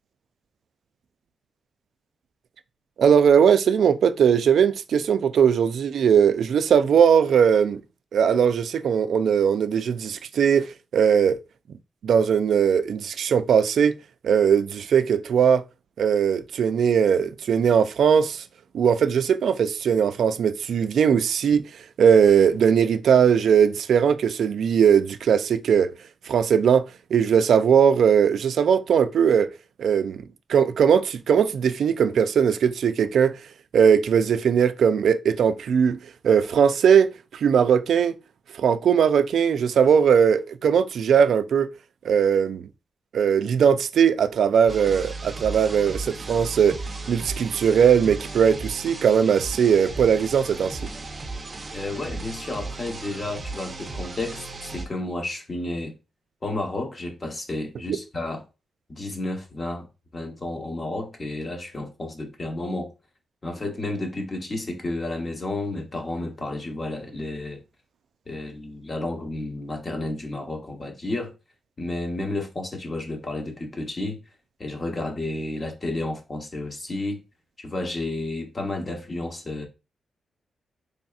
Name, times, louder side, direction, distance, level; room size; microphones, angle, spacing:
voice 1, 3.0-7.8 8.1-11.4 12.0-13.9 14.2-15.6 16.0-18.4 18.7-21.6 22.0-25.9 26.3-26.8 27.1-29.5 29.8-30.2 30.5-33.4 33.7-36.0 36.2-38.1 38.5-41.7 42.0-42.6 43.1-46.8 47.1-50.8 57.9-58.0, right 7 dB, 70° right, 0.3 m, -19 dB
sound 1, 44.7-54.9, right 3 dB, 30° right, 0.6 m, -35 dB
voice 2, 51.7-56.0 56.4-58.4 58.9-59.9 60.1-62.9 63.4-67.6 68.3-71.3 71.8-74.2 74.6-77.2 77.6-79.7, left 2 dB, 25° left, 1.0 m, -31 dB
4.1 x 3.3 x 2.4 m
wide cardioid pair, 145°, 0 cm